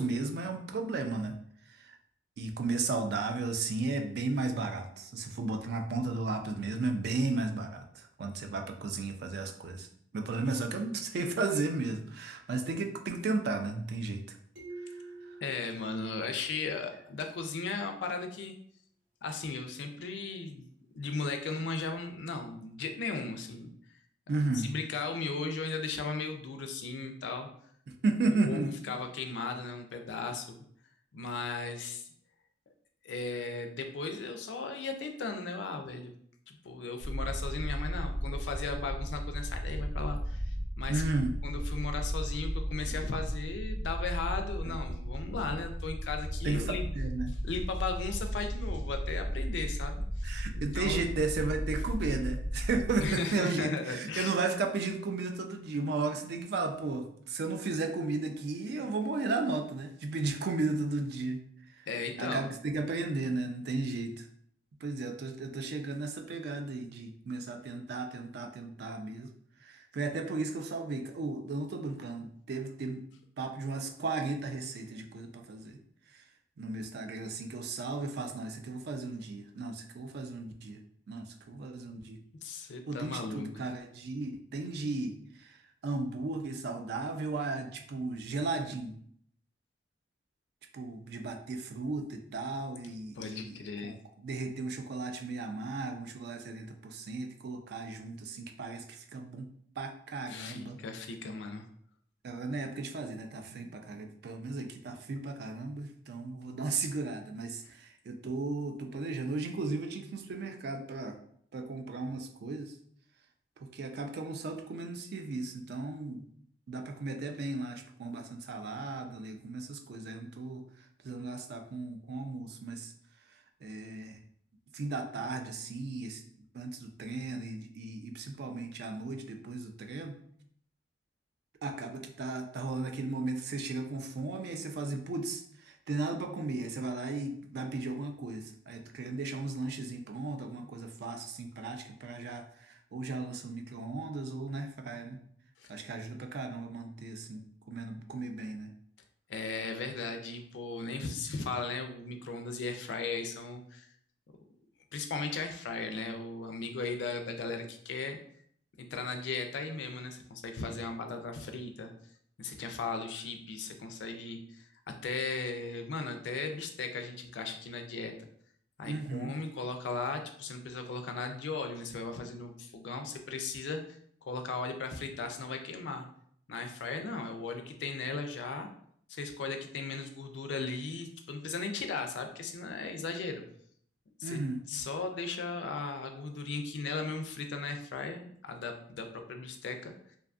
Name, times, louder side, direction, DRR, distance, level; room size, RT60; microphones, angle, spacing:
voice 1, 0.0-1.4 1.7-2.0 2.4-9.9 10.1-14.4 14.9-15.3 24.3-24.7 27.9-28.9 40.9-41.3 42.9-43.0 44.7-44.8 46.4-47.3 50.2-61.4 61.8-61.9 62.2-64.3 64.8-69.3 69.6-73.0 73.4-75.8 76.6-80.8 81.1-82.2 82.9-85.6 85.8-89.0 90.7-99.5 99.8-100.8 102.2-111.2 111.5-112.7 113.6-116.2 116.7-120.6 121.0-122.9 123.6-124.2 124.7-126.2 126.5-130.2 131.6-145.2 145.7-148.7 168.9-169.4 184.2-184.6, right 3 dB, 65° right, 5 dB, 0.3 m, -35 dB
sound 1, 14.6-17.1, right 3 dB, 90° right, 1.1 m, -48 dB
voice 2, 15.4-18.5 19.2-20.7 20.9-23.7 24.5-27.5 28.4-30.6 31.1-32.1 33.0-36.1 36.5-41.0 41.4-46.9 47.4-51.0 53.0-54.3 61.9-62.5 82.4-83.5 93.1-94.0 100.3-101.7 145.6-145.7 149.3-153.9 154.9-158.2 158.8-161.9 162.4-168.1 168.8-176.0 176.5-178.7 179.1-183.4 184.2-184.4 184.7-190.2, left 4 dB, 80° left, 6 dB, 0.4 m, -37 dB
sound 2, 37.0-53.1, equal, 45° right, 0.8 m, -35 dB
2.5 x 2.3 x 2.4 m, 0.63 s
head